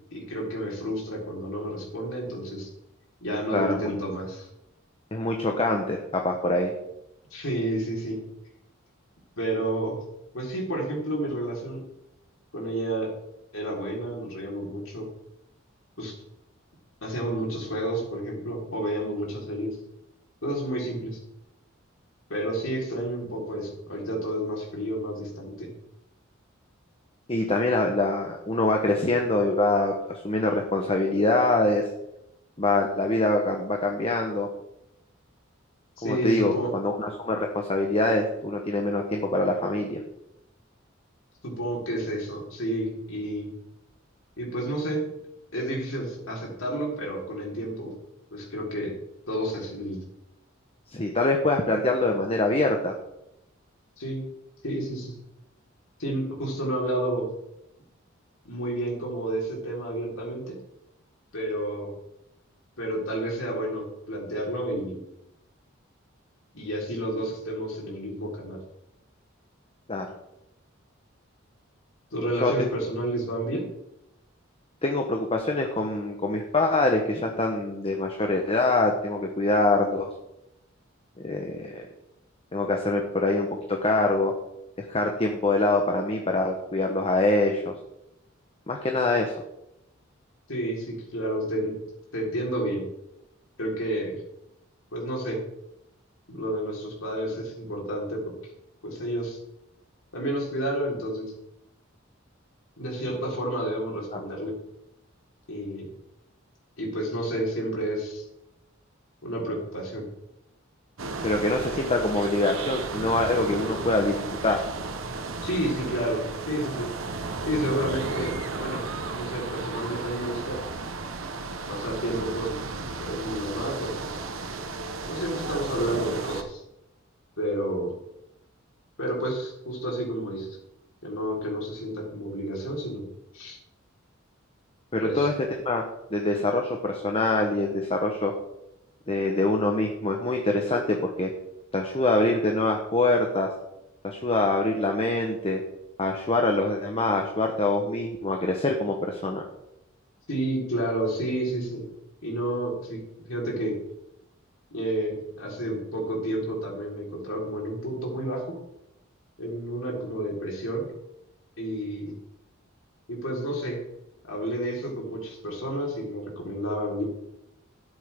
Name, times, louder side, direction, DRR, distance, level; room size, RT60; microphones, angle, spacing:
voice 1, 0.1-2.7 3.2-4.5 7.3-8.2 9.4-10.0 10.3-11.8 12.5-13.1 13.5-15.1 16.0-16.1 17.0-19.8 20.4-21.2 22.3-25.7 36.0-36.7 41.4-43.5 44.4-45.0 45.5-47.9 48.3-48.9 49.3-50.0 54.0-54.2 54.6-55.1 56.0-57.3 58.4-60.6 61.3-61.9 62.8-65.0 66.5-68.6 72.1-73.6 90.5-91.8 92.1-92.8 93.6-94.2 94.9-95.4 96.3-98.3 98.8-99.4 100.1-101.3 102.8-104.5 105.5-105.9 106.8-108.2 109.2-110.1 115.4-116.9 117.5-118.8 119.1-120.6 121.7-122.6 123.0-124.1 125.1-126.6 127.4-127.9 129.0-130.5 131.0-133.0 133.3-133.6 135.0-135.3 150.3-151.8 152.2-153.0 153.3-153.7 154.7-158.4 159.4-160.8 161.6-162.1 163.1-163.8 164.3-167.0, right 1 dB, 90° left, -2 dB, 4.2 m, -30 dB
voice 2, 5.1-6.7 27.3-31.8 32.6-34.5 36.0-40.0 50.9-52.9 69.9-70.1 72.4-72.7 74.8-80.1 81.2-81.9 82.5-84.3 84.9-87.7 88.7-89.3 104.1-104.2 111.2-114.7 134.9-135.3 135.6-135.8 136.1-138.3 139.1-141.3 141.7-143.5 144.0-145.6 146.0-149.4, left 2 dB, 30° left, 2 dB, 1.1 m, -24 dB
sound 1, 111.0-126.4, right 3 dB, 75° right, 1.1 m, -34 dB
13.0 x 9.9 x 3.7 m, 0.85 s
head